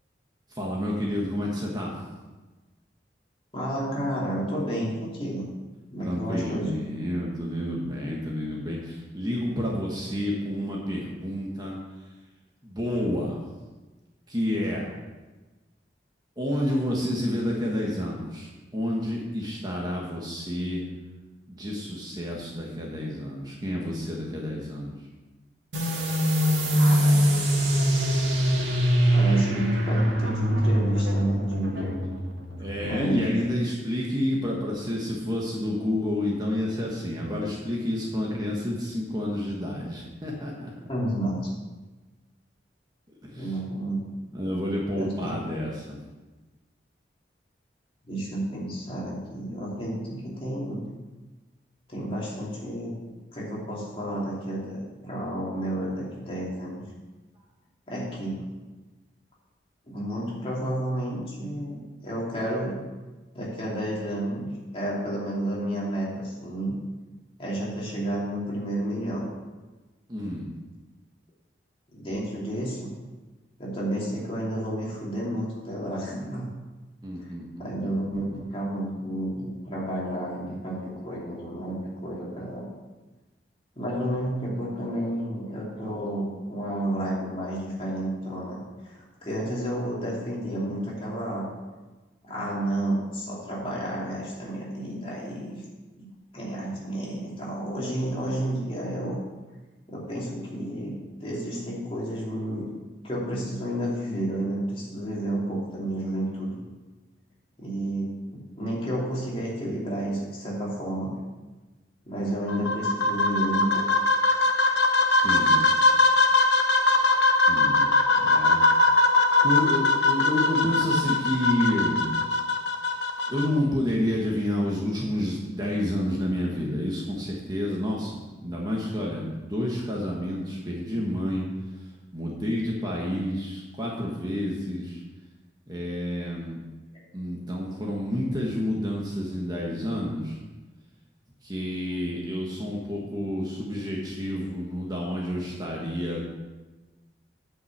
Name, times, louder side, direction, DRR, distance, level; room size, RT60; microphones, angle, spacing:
voice 1, 0.5-1.9 6.0-11.8 12.6-13.4 14.3-14.9 16.4-20.8 21.5-25.0 32.6-40.9 43.2-43.5 44.3-46.0 70.1-70.5 77.0-77.9 115.2-115.6 117.5-117.9 118.2-118.6 119.4-122.1 123.3-131.5 132.1-135.0 135.7-136.6 137.1-140.4 141.4-146.2, left 1 dB, 20° right, -2 dB, 1.3 m, -29 dB
voice 2, 3.5-5.4 5.9-6.8 26.7-27.2 29.1-32.0 32.8-33.4 40.9-41.5 43.4-44.0 45.0-45.3 48.0-50.9 51.9-52.9 53.3-56.8 57.9-58.5 59.9-62.8 63.3-66.8 67.4-69.2 71.9-72.9 73.6-76.5 77.6-81.8 82.0-82.6 83.8-91.5 92.2-95.6 96.0-96.1 96.3-99.2 99.9-102.7 103.0-106.6 107.6-111.2 112.1-114.0 119.4-119.5 136.9-137.0, right 1 dB, 30° left, -5 dB, 2.9 m, -31 dB
sound 1, 25.7-33.0, equal, 85° right, 2.1 m, -23 dB
sound 2, 112.5-123.5, left 2 dB, 70° left, 1.0 m, -21 dB
9.2 x 5.6 x 7.3 m, 1.2 s
head